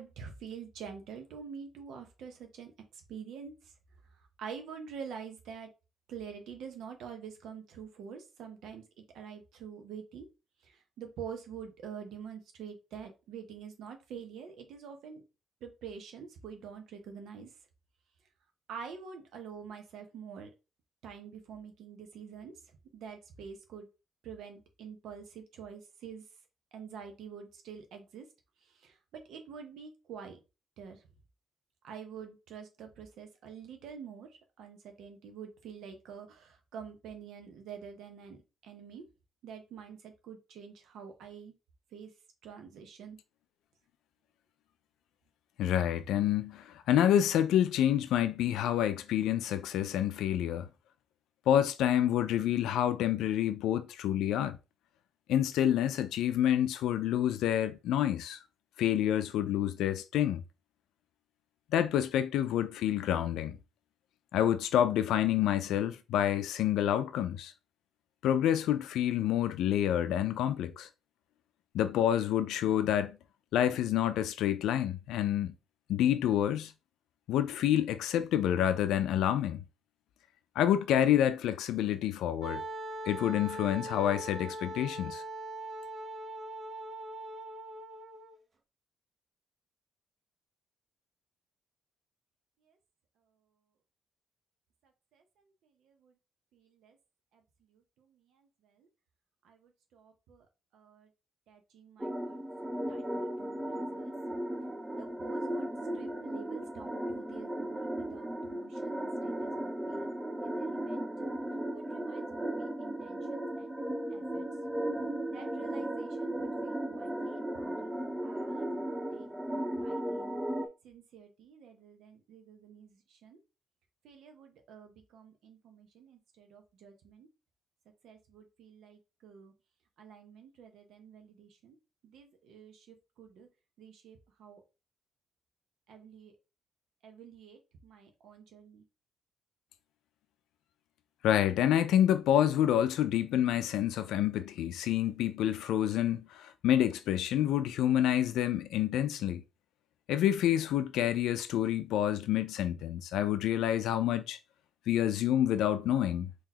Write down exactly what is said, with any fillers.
feel gentle to me too after such an experience. I would realize that clarity does not always come through force, sometimes it arrives through waiting. The pause would uh, demonstrate that waiting is not failure, it is often preparations we don't recognize. I would allow myself more time before making decisions. That space could prevent impulsive choices. Anxiety would still exist, but it would be quieter. I would trust the process a little more. Uncertainty would feel like a companion rather than an enemy. That mindset could change how I face transition. Right, and another subtle change might be how I experience success and failure. Pause time would reveal how temporary both truly are. In stillness, achievements would lose their noise, failures would lose their sting. That perspective would feel grounding. I would stop defining myself by single outcomes. Progress would feel more layered and complex. The pause would show that life is not a straight line, and detours would feel acceptable rather than alarming. I would carry that flexibility forward. It would influence how I set expectations. Yes, uh, success and failure would feel less absolute to me as well. I would stop uh, uh, attaching my worth so tightly to results. The pause would strip labels down to their core without motion. Status would feel irrelevant. What remains would be intentions and efforts. That realization would feel quietly empowering. I would take pride in sincerity rather than recognition. Failure would uh, become information instead of judgment. Success would feel like uh, alignment rather than validation. This uh, shift could reshape how evaluate, evaluate my own journey. Right, and I think the pause would also deepen my sense of empathy. Seeing people frozen mid expression would humanize them intensely. Every face would carry a story paused mid sentence. I would realize how much we assume without knowing.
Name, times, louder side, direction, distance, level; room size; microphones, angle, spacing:
voice 1, 0.0-3.7 4.1-5.7 6.1-8.8 9.1-10.3 10.6-15.2 15.6-17.6 18.7-20.5 21.0-22.5 22.9-23.9 24.2-26.2 26.7-28.3 28.6-30.4 30.8-31.0 31.8-39.0 39.4-41.5 41.9-42.1 42.4-43.2 92.7-92.8 94.8-95.2 95.6-96.1 96.5-97.0 97.3-97.4 97.7-98.9 99.4-100.5 100.7-101.1 101.5-104.1 104.9-110.1 110.4-111.1 111.7-113.8 114.1-114.4 115.3-118.8 119.1-120.4 120.8-123.4 124.0-127.3 128.0-129.5 130.0-131.8 132.0-133.5 133.8-134.6 135.9-136.3 137.0-138.8, right 7 dB, 80° right, 0.9 m, -47 dB
voice 2, 45.6-50.7 51.5-54.6 55.3-58.4 58.8-60.4 61.7-63.6 64.3-67.5 68.2-70.9 71.7-73.2 73.5-75.5 75.9-76.7 77.3-79.6 80.6-82.6 83.1-85.2 141.2-149.4 150.1-154.4 154.9-156.5, left 11 dB, 85° left, 0.4 m, -28 dB
Wind instrument woodwind instrument, 82.4-88.4, right 1 dB, 40° right, 0.8 m, -41 dB
sound 1, 102.0-120.7, right 1 dB, 10° right, 0.5 m, -36 dB
3.9 x 3.0 x 2.9 m
cardioid pair, 90°, 0 cm